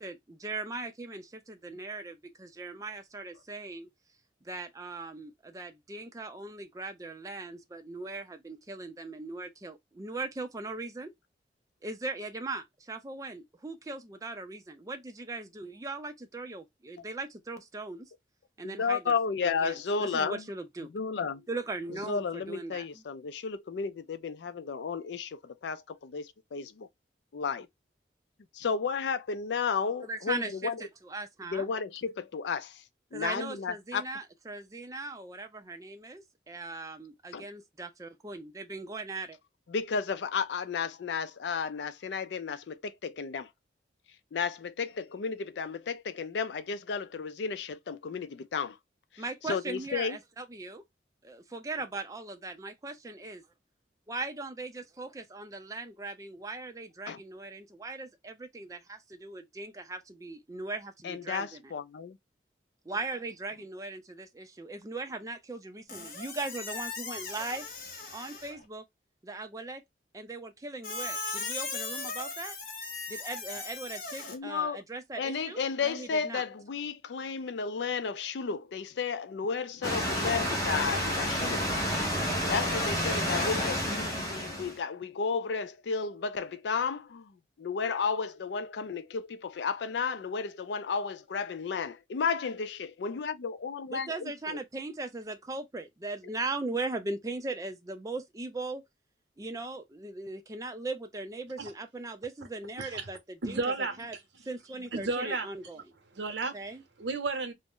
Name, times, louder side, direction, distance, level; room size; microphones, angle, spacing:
voice 1, 0.0-3.9 4.4-11.1 11.8-18.1 18.6-19.1 19.4-19.8 20.0-20.9 21.5-22.8 30.1-31.7 33.1-39.4 49.2-50.8 51.2-53.4 54.1-61.6 62.9-67.7 68.1-68.8 69.2-69.8 70.1-72.6 73.1-76.4 93.9-98.8 99.4-103.6 104.0-104.2 104.4-105.8 106.5-106.8, right 3 dB, 20° right, 0.4 m, -39 dB
voice 2, 18.6-20.5 20.9-21.5 21.9-26.9 27.3-27.7 28.5-30.8 31.5-32.8 33.1-34.0 37.3-37.4 39.7-43.5 44.3-48.8 49.1-50.2 57.1-57.2 61.0-62.2 74.3-74.8 75.2-81.7 82.5-94.6 96.2-96.3, left 5 dB, 80° left, 0.4 m, -33 dB
Squeak, 65.9-68.6 70.8-74.3, left 3 dB, 50° left, 0.9 m, -38 dB
sound 1, 79.8-84.8, equal, 20° left, 0.8 m, -30 dB
voice 3, 102.8-103.1 103.4-104.1 104.9-105.5 106.1-106.6 107.0-107.5, right 3 dB, 85° right, 0.7 m, -32 dB
2.5 x 2.1 x 3.5 m
head